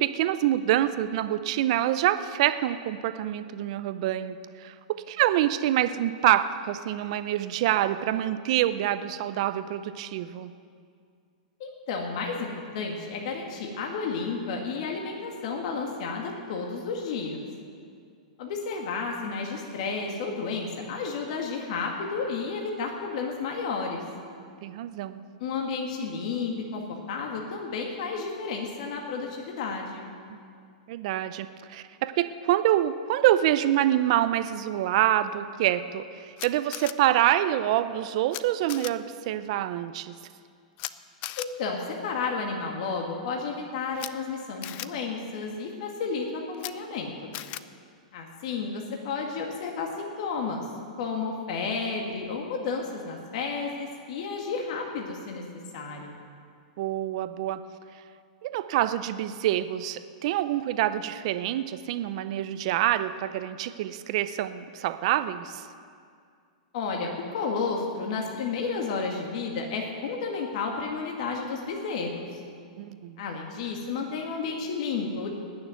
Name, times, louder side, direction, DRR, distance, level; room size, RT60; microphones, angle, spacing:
voice 1, 0.0-10.5 24.6-25.2 30.9-40.1 56.8-57.6 58.4-65.6 72.8-73.2, right 13 dB, 50° right, 12 dB, 0.6 m, -26 dB
voice 2, 11.6-12.5 12.7-17.4 18.4-24.0 25.4-26.8 27.1-30.1 41.4-47.3 48.1-50.6 51.0-55.4 55.7-56.2 66.7-72.4 73.2-75.3, left 4 dB, 55° left, 1 dB, 2.0 m, -32 dB
Camera, 36.4-36.9 38.3-38.4 38.7-38.9 40.8-40.9 41.2-41.5 43.9-44.1 44.6-44.9 46.5-46.7 47.3-47.6, left 15 dB, 35° left, 0.5 m, -36 dB
18.5 x 6.7 x 9.3 m, 2.3 s
hypercardioid pair, 150°, 4 cm